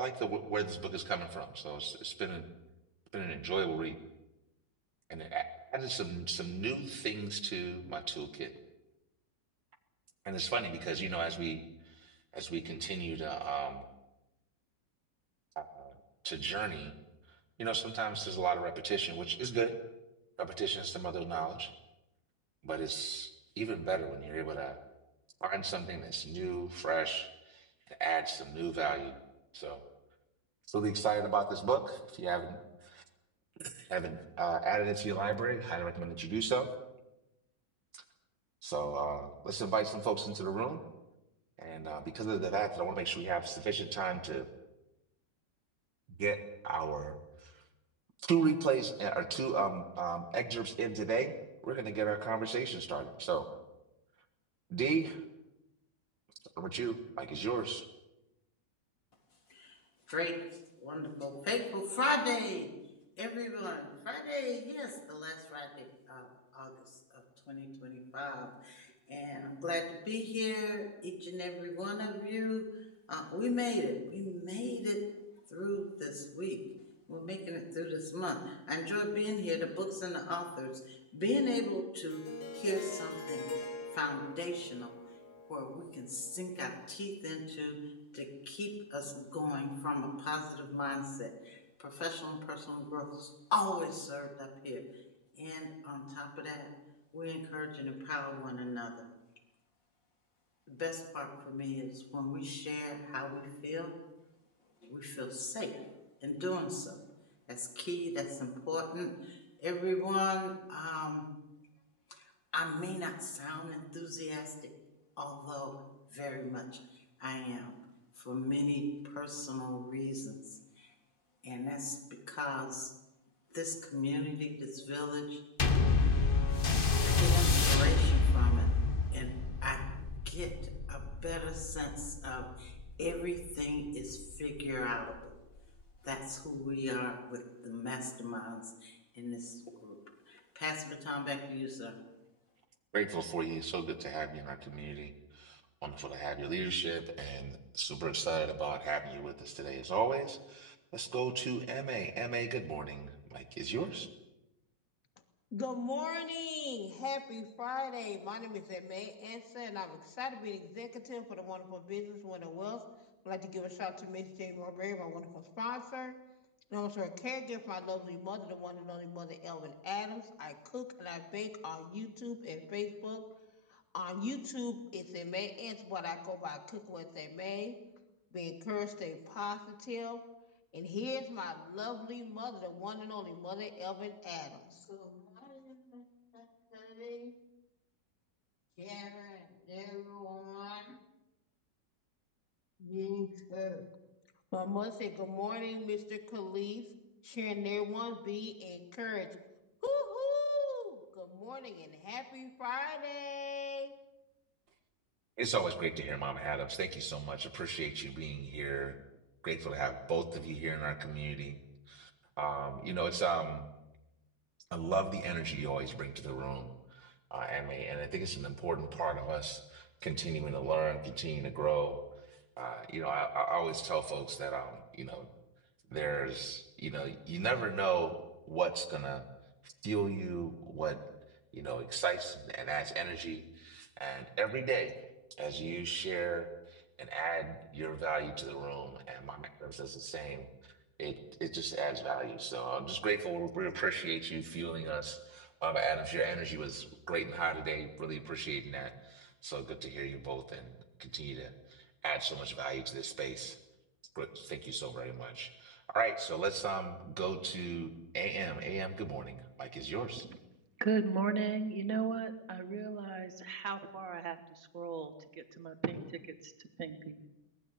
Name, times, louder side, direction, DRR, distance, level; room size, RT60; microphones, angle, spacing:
voice 1, 0.0-2.4 3.1-3.9 5.1-5.4 5.7-8.5 10.3-11.6 12.0-13.9 15.6-15.9 16.2-16.9 17.6-19.8 20.4-21.7 22.6-23.3 23.6-24.8 25.4-27.6 28.0-29.1 29.5-29.8 30.7-32.5 32.8-33.0 33.6-36.7 37.9-38.0 38.6-40.8 41.6-44.4 46.2-46.4 46.6-47.2 47.4-47.5 48.3-51.4 51.6-53.4 54.7-55.2 56.6-57.8 142.9-154.1 205.4-209.0 209.4-211.6 211.9-212.1 212.4-213.6 214.7-222.0 222.6-225.3 225.9-228.2 228.5-229.2 229.8-231.0 231.5-234.9 235.4-240.5 241.0-241.1 241.4-250.7 251.0-253.6 254.2-260.3, right 5 dB, 90° right, 6 dB, 2.4 m, -35 dB
voice 2, 59.5-59.8 60.1-62.7 63.2-75.0 75.5-76.6 77.1-82.2 82.5-83.5 83.9-84.9 85.5-95.0 95.3-96.7 97.1-99.0 100.7-103.9 104.8-105.9 106.2-107.0 107.5-111.3 112.1-112.2 112.5-114.7 115.2-115.7 116.1-117.7 118.2-120.4 120.8-120.9 121.4-122.9 123.5-125.4 127.0-128.7 129.1-129.3 129.6-129.8 130.3-135.3 136.0-140.0 140.3-142.0, left 2 dB, 85° left, 3 dB, 4.2 m, -38 dB
Harp, 82.1-87.1, left 3 dB, 65° left, 2.2 m, -44 dB
Impact Transition, 125.6-134.4 135.1-135.2, left 4 dB, 35° left, 1.3 m, -29 dB
voice 3, 155.5-162.8 163.3-166.2 166.7-173.2 173.7-177.8 178.3-180.2 180.7-186.1 186.3-187.4 188.8-191.0 192.8-193.9 194.5-196.9 197.2-199.3 199.8-204.0, left 5 dB, 50° left, 8 dB, 2.2 m, -40 dB
voice 4, 260.8-266.0 266.4-266.5 266.8-267.3, right 5 dB, 50° right, 9 dB, 2.0 m, -36 dB
23.0 x 19.5 x 8.4 m, 0.90 s
omnidirectional pair, 1.9 m